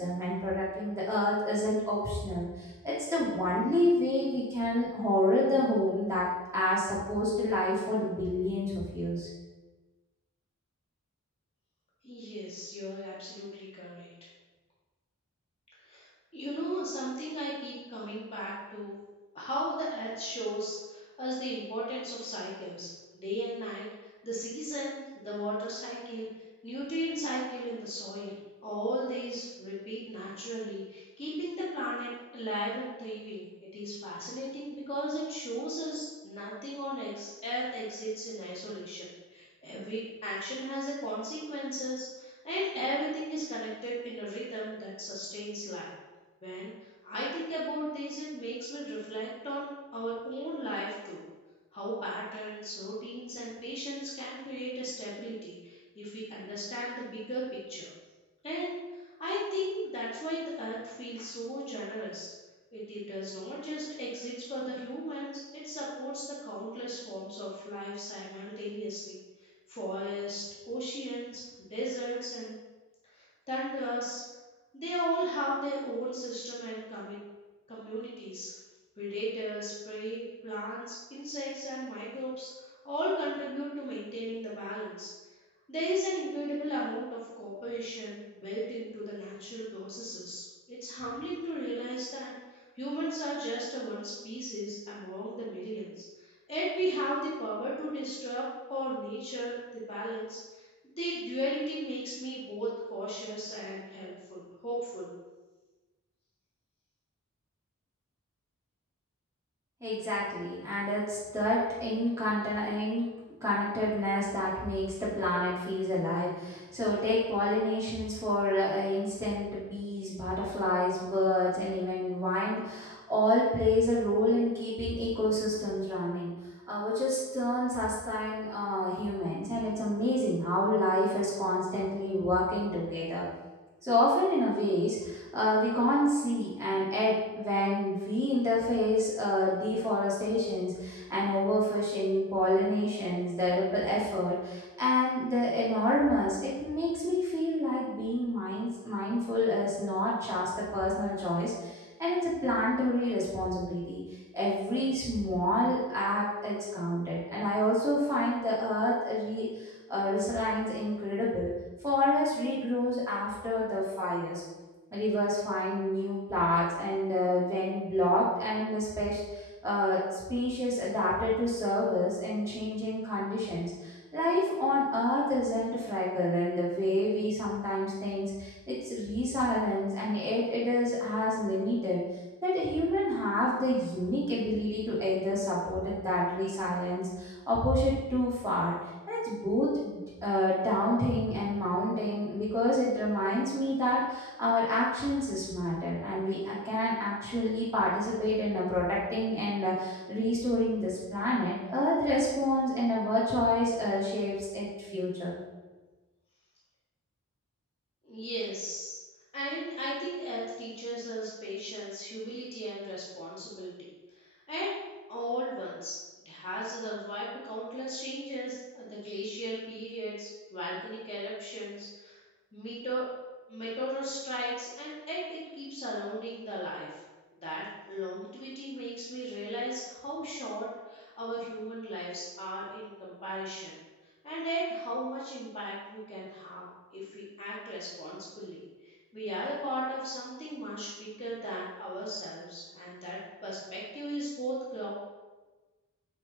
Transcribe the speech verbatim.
and protecting the earth isn't optional. It's the only way we can horror the home that are supposed to live for the billions of years. Yes, you are absolutely correct. You know, something I keep coming back to how the earth shows us the importance of cycles day and night, the season, the water cycle, nutrient cycle in the soil. All these repeat naturally, keeping the planet alive and thriving. It is fascinating because it shows us nothing on ex- Earth exists in isolation. Every action has a consequences, and everything is connected in a rhythm that sustains life. When I think about this, it makes me reflect on our own life too. How patterns, routines, and patience can create a stability if we understand the bigger picture. And I think that's why the earth feels so generous. It, it does not just exist for the humans, it supports the countless forms of life simultaneously. Forests, oceans, deserts, and thunders, they all have their own system and commu- communities. Predators, prey, plants, insects, and microbes all contribute to maintaining the balance. There is an incredible amount of cooperation built into the natural processes. It's humbling to realize that humans are just a one species among the millions. Yet we have the power to disturb our nature, the balance. The duality makes me both cautious and helpful, hopeful. Exactly, and it's that inconnectedness that makes the planet feels alive. So take pollinations for uh, instant, bees, butterflies, birds, and even wind all plays a role in keeping ecosystems running, uh, which is turn sustain uh, humans. And it's amazing how life is constantly working together. So often in a ways uh, we can't see, and yet when we interface uh, deforestations and overfishing, pollinations, the ripple effort, and the enormous, it makes me feel like being minds, mindful is not just a personal choice, and it's a planetary responsibility. Every small act it's counted, and I also find the earth re, uh, resilience incredible. Forest regrows after the fires. Rivers find new paths, and uh, when blocked, and the spec- uh, species adapted to service in changing conditions. Life on Earth isn't fragile in the way we sometimes think. It's resilience, and it, it is as limited that humans have the unique ability to either support it, that resilience or push it too far. And it's both uh, daunting and mounting because it reminds me that our actions is matter, and we uh, can actually participate in uh, protecting and uh, restoring this planet. Earth responds in our choice uh, shapes its future. Yes. And I think earth teaches us patience, humility, and responsibility at all once. It has survived countless changes, uh, the glacial periods, volcanic eruptions, meteor, meteor strikes, and yet it keeps surrounding the life. That longevity makes me realize how short our human lives are in comparison, and yet how much impact we can have if we act responsibly. We are a part of something much bigger than ourselves, and that perspective is both grounding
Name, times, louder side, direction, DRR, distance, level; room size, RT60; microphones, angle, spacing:
voice 1, 0.0-9.3 109.8-113.0 113.4-126.3 126.7-133.2 133.8-154.0 154.3-161.5 161.8-164.4 164.9-182.0 182.4-188.7 189.1-205.4, left 1 dB, 15° right, -7 dB, 2.1 m, -29 dB
voice 2, 12.0-14.1 15.8-19.0 19.3-33.4 33.7-45.9 46.4-51.2 51.7-57.9 58.4-62.3 62.7-71.4 71.7-72.5 73.1-74.2 74.7-77.2 77.7-78.6 79.0-85.1 85.7-105.1 208.0-209.0 209.3-213.9 214.1-214.7 215.1-216.0 216.2-222.2 222.5-223.1 223.5-227.0 227.4-233.8 234.2-244.9, equal, 25° left, -6 dB, 1.6 m, -37 dB
9.0 x 4.5 x 4.0 m, 1.2 s
head